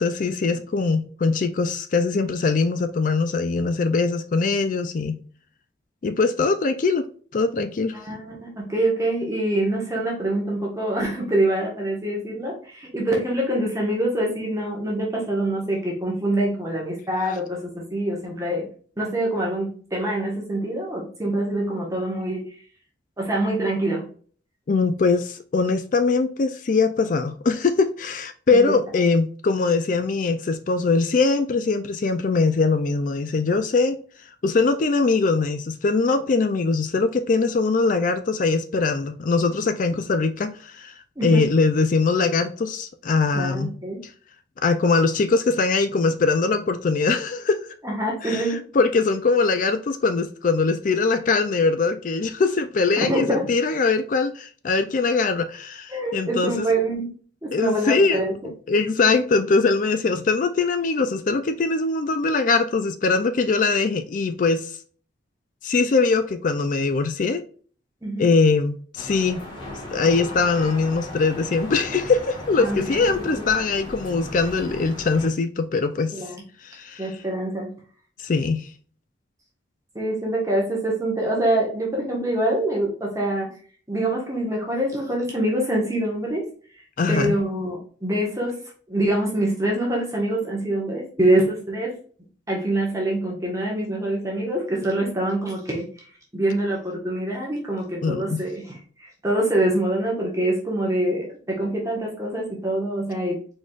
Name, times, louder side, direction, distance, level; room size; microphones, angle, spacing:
voice 1, 0.0-5.2 6.0-7.1 7.3-8.0 24.7-33.9 34.4-40.9 41.2-43.7 44.6-47.6 48.2-48.5 48.7-56.7 57.5-58.3 58.7-64.7 65.6-67.4 68.2-69.4 69.9-76.2 76.6-77.1 78.2-78.7 87.0-87.3 98.0-98.4, left 4 dB, 45° left, 0.4 m, -22 dB
voice 2, 7.9-18.7 19.0-22.5 23.2-24.1 28.5-28.7 41.2-41.4 43.3-44.0 47.8-48.6 53.0-53.5 55.9-57.1 57.4-58.3 68.0-68.3 72.6-73.0 73.3-73.4 76.1-76.4 77.0-77.8 79.9-83.5 83.9-86.5 87.1-88.6 88.9-91.9 92.5-95.9 96.3-103.4, right 1 dB, 15° right, 1.3 m, -25 dB
sound 1, 68.9-75.3, left 1 dB, 25° left, 1.5 m, -37 dB
4.7 x 4.2 x 2.4 m
head